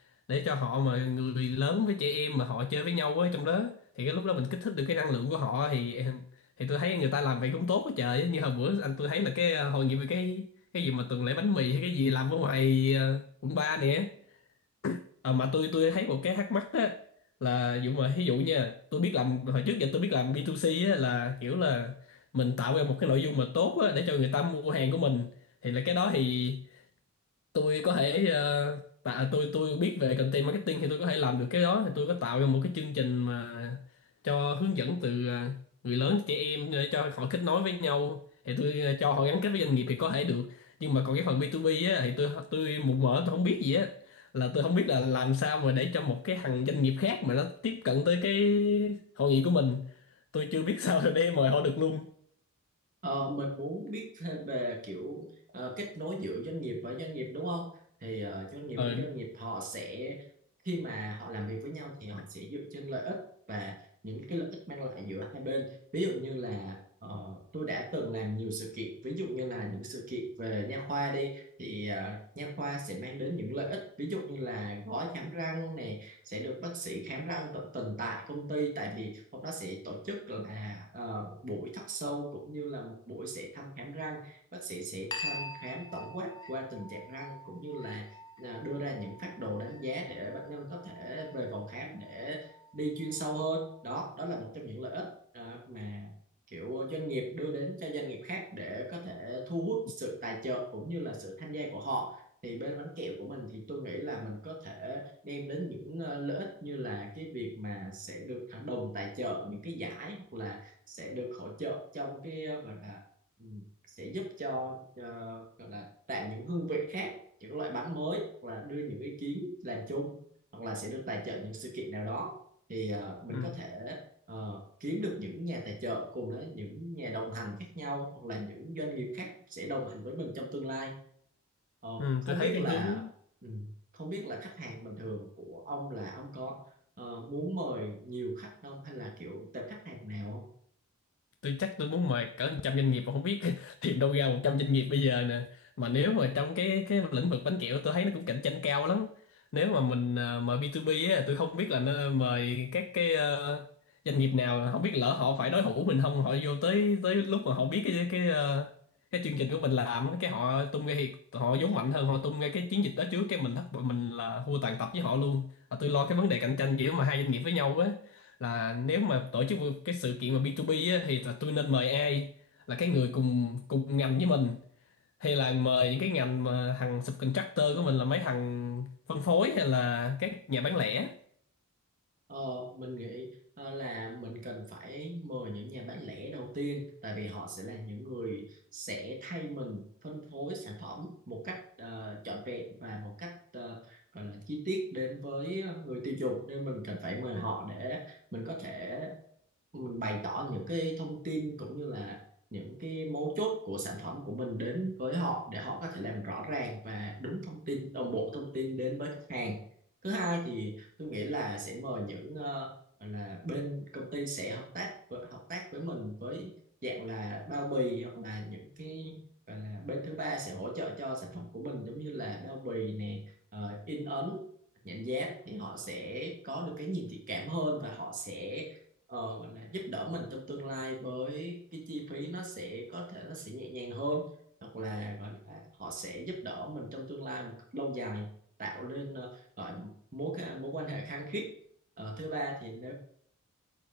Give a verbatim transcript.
để cho họ mà người lớn với trẻ em mà họ chơi với nhau á trong đó, thì cái lúc đó mình kích thích được cái năng lượng của họ, thì thì tôi thấy người ta làm vậy cũng tốt quá trời. Như hồi bữa anh tôi thấy là cái hội nghị về cái cái gì mà tuần lễ bánh mì hay cái gì làm ở ngoài ờ, quận ba nè. Ờ, mà tôi tôi thấy một cái thắc mắc á, là dụ mà ví dụ nha, tôi biết làm hồi trước giờ tôi biết làm bê hai xê á, là kiểu là mình tạo ra một cái nội dung mà tốt á để cho người ta mua hàng của mình, thì là cái đó thì tôi có thể ờ, tại tôi tôi biết về content marketing thì tôi có thể làm được cái đó, thì tôi có tạo ra một cái chương trình mà cho hướng dẫn từ ờ, người lớn tới trẻ em để cho họ kết nối với nhau, thì tôi ờ, cho họ gắn kết với doanh nghiệp thì có thể được. Nhưng mà còn cái phần bê hai bê á, thì tôi tôi một mở tôi không biết gì á, là tôi không biết là làm sao mà để cho một cái thằng doanh nghiệp khác mà nó tiếp cận tới cái hội nghị của mình, tôi chưa biết sao để mời họ được luôn. Ờ, mình muốn biết thêm về kiểu ờ, kết nối giữa doanh nghiệp và doanh nghiệp đúng không? Thì ờ, doanh nghiệp với Ờ, doanh nghiệp họ sẽ khi mà họ làm việc với nhau thì họ sẽ dựa trên lợi ích và những cái lợi ích mang lại giữa hai bên. Ví dụ như là ờ, tôi đã từng làm nhiều sự kiện, ví dụ như là những sự kiện về nha khoa đi thì ờ, nha khoa sẽ mang đến những lợi ích, ví dụ như là gói khám răng này sẽ được bác sĩ khám răng tận tình tại công ty, tại vì hôm đó sẽ tổ chức là ờ, buổi talk show cũng như là một buổi sẽ thăm khám răng, bác sĩ sẽ thăm khám tổng quát qua tình trạng răng cũng như là à, đưa ra những phác đồ đánh giá để bệnh nhân có thể về phòng khám để đi chuyên sâu hơn. Đó đó là một trong những lợi ích à, mà kiểu doanh nghiệp đưa đến cho doanh nghiệp khác để có thể thu hút sự tài trợ cũng như là sự tham gia của họ. Thì bên bánh kẹo của mình thì tôi nghĩ là mình có thể đem đến những ờ, lợi ích như là cái việc mà sẽ được đồng tài trợ những cái giải, hoặc là sẽ được hỗ trợ trong cái ờ, gọi là ừ, sẽ giúp cho ờ, gọi là tạo những hương vị khác, những loại bánh mới, hoặc là đưa những ý kiến làm chung, hoặc là sẽ được tài trợ những sự kiện nào đó. Thì ờ, mình ừ. có thể ờ, kiếm được những nhà tài trợ cùng với những nhà đồng hành khác nhau, hoặc là những doanh nghiệp khác sẽ đồng hành với mình trong tương lai. Ờ, Ừ, tôi không thấy biết cái hướng là ừ, không biết là khách hàng bình thường của ông là ông có ờ, muốn mời nhiều khách không, hay là kiểu tệp khách hàng nào không? tôi chắc tôi muốn mời cỡ một trăm doanh nghiệp mà không biết tìm đâu ra một trăm doanh nghiệp bây giờ nè. Mà nếu mà trong cái cái lĩnh vực bánh kẹo tôi thấy nó cũng cạnh tranh cao lắm. Nếu mà mình à, mời bê hai bê á, tôi không biết là nó mời các cái ờ, doanh nghiệp nào, không biết lỡ họ phải đối thủ của mình không, họ vô tới tới lúc mà họ biết cái cái ờ, cái chương trình của mình làm á, cái họ tung ra thì họ vốn mạnh hơn, họ tung ra cái chiến dịch đó trước, cái mình thất bại, mình là thua tàn tập với họ luôn. Và tôi lo cái vấn đề cạnh tranh giữa mà hai doanh nghiệp với nhau á, là nếu mà tổ chức một cái sự kiện mà bê hai bê á, thì là tôi nên mời ai, là cái người cùng cùng ngành với mình, hay là mời những cái ngành mà thằng subcontractor của mình là mấy thằng phân phối hay là các nhà bán lẻ. Ờ, mình nghĩ ờ, là mình cần phải mời những nhà bán lẻ đầu tiên, tại vì họ sẽ là những người sẽ thay mình phân phối sản phẩm một cách ờ, trọn vẹn và một cách ờ, gọi là chi tiết đến với người tiêu dùng, nên mình cần phải mời họ để mình có thể mình bày tỏ những cái thông tin cũng như là những cái mấu chốt của sản phẩm của mình đến với họ, để họ có thể làm rõ ràng và đúng thông tin, đồng bộ thông tin đến với khách hàng. Thứ hai thì tôi nghĩ là sẽ mời những ờ, gọi là bên công ty sẽ hợp tác với, hợp tác với mình với dạng là bao bì, hoặc là những cái gọi là bên thứ ba sẽ hỗ trợ cho sản phẩm của mình, giống như là bao bì nè, ờ, in ấn, nhãn dán, thì họ sẽ có được cái nhìn thiện cảm hơn và họ sẽ ờ, gọi là giúp đỡ mình trong tương lai với cái chi phí nó sẽ có thể nó sẽ nhẹ nhàng hơn, hoặc là gọi là họ sẽ giúp đỡ mình trong tương lai một cách lâu dài, tạo nên ờ, gọi mối mối quan hệ khăng khít. Ờ, thứ ba thì nếu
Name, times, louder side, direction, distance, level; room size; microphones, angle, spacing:
voice 1, 0.3-6.2 6.6-10.5 10.7-14.1 14.8-17.0 17.4-25.3 25.6-26.8 27.5-33.8 34.2-35.6 35.8-38.2 38.4-49.9 50.3-52.1 58.8-59.0 123.3-123.6 132.0-133.0 141.4-149.1 149.5-153.7 154.1-158.7 159.1-172.3 172.7-174.6 175.2-181.1, left 5 dB, 60° left, 0.4 m, -29 dB
voice 2, 53.0-57.7 58.0-60.2 60.6-63.2 63.5-63.7 64.0-88.0 88.4-96.1 96.5-113.0 113.4-113.6 114.0-117.1 117.4-120.2 120.5-122.4 122.7-124.0 124.3-131.0 131.8-133.0 133.4-133.7 133.9-136.6 137.0-140.4 182.3-183.3 183.6-199.2 199.7-202.2 202.5-209.6 210.0-212.7 213.0-216.5 216.8-223.2 223.5-224.4 224.8-228.8 229.1-234.3 234.6-238.3 238.6-241.5 242.0-242.9, right 1 dB, 40° right, 1.4 m, -37 dB
sound 1, 85.1-94.1, left 2 dB, 20° left, 0.7 m, -46 dB
8.8 x 4.9 x 3.6 m
head